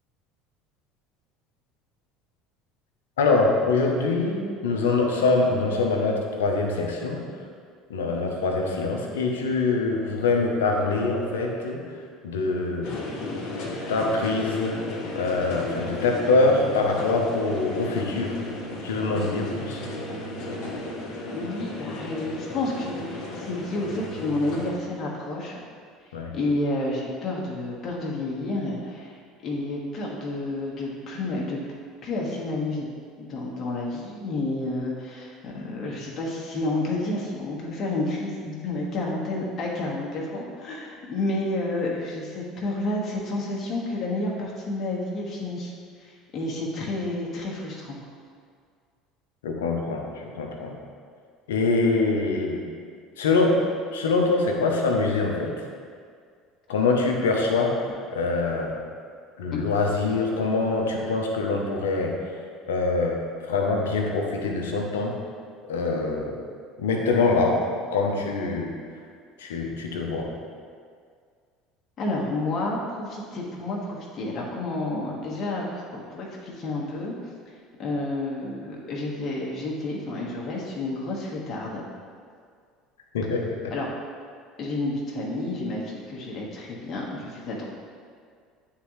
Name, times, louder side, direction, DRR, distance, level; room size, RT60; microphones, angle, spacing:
voice 1, 3.2-7.2 7.9-11.8 12.2-13.0 13.9-14.8 15.1-18.4 18.8-19.8 26.1-26.3 49.4-50.8 51.5-52.7 53.2-53.6 53.9-55.5 56.7-58.8 59.4-62.1 62.7-65.1 65.7-66.4 66.8-67.6 67.9-68.7 69.4-70.3 83.1-83.7, left 3 dB, 85° left, 1 dB, 0.8 m, -24 dB
sound 1, 12.8-24.7, left 1 dB, 65° left, 1.1 m, -34 dB
voice 2, 21.3-25.6 26.3-29.2 29.4-31.6 32.0-32.9 33.2-48.0 59.5-59.6 72.0-77.3 77.8-81.8 83.7-83.9 84.6-87.6, left 2 dB, 45° left, -4 dB, 1.4 m, -30 dB
9.3 x 3.8 x 3.1 m, 2.1 s
hypercardioid pair, 75°, 0 cm